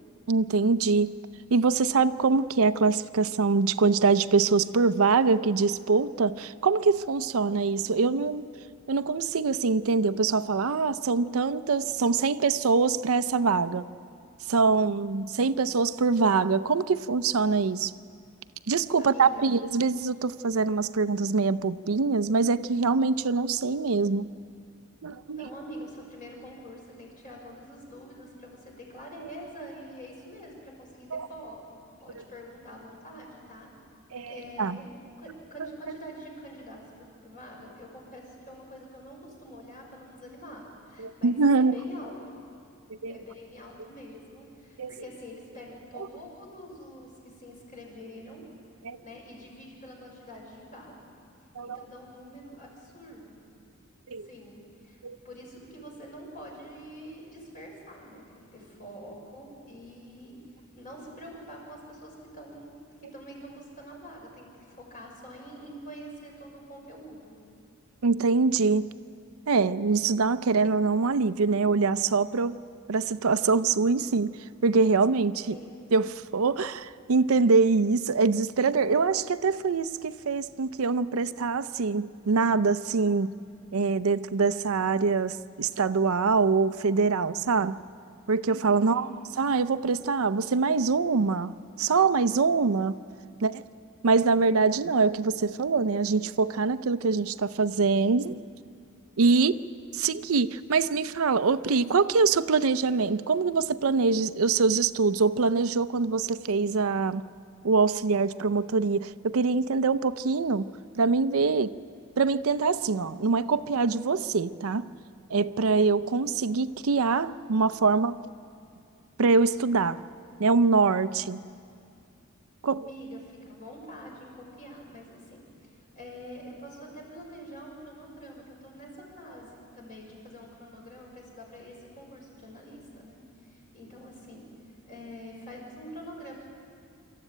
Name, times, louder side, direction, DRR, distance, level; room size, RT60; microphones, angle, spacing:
voice 1, 0.3-1.1 1.5-8.5 8.9-13.9 14.5-17.9 18.7-24.3 25.0-25.4 31.1-31.3 32.2-32.3 34.1-34.8 41.0-41.8 43.0-43.2 44.8-44.9 46.0-46.1 48.8-49.0 51.6-51.8 54.1-54.3 55.0-55.2 68.0-68.9 69.5-72.6 72.9-74.3 74.6-75.6 75.9-83.3 83.7-87.8 88.3-89.1 89.4-93.0 93.4-93.6 94.0-98.4 99.2-99.6 99.9-107.2 107.6-110.7 111.0-111.7 112.2-114.9 115.3-118.2 119.2-120.0 120.4-121.4 122.6-122.9, right 4 dB, 70° right, 14 dB, 0.6 m, -24 dB
voice 2, 19.0-19.5 25.4-33.7 34.3-34.9 35.2-36.8 37.2-42.2 43.1-48.5 49.0-51.1 51.6-53.4 54.2-55.0 55.2-60.4 60.7-62.7 63.0-67.4 75.5-75.7 88.8-89.2 122.8-134.5 134.9-136.3, equal, 40° left, -1 dB, 5.9 m, -45 dB
26.0 x 14.0 x 9.1 m, 2.5 s
head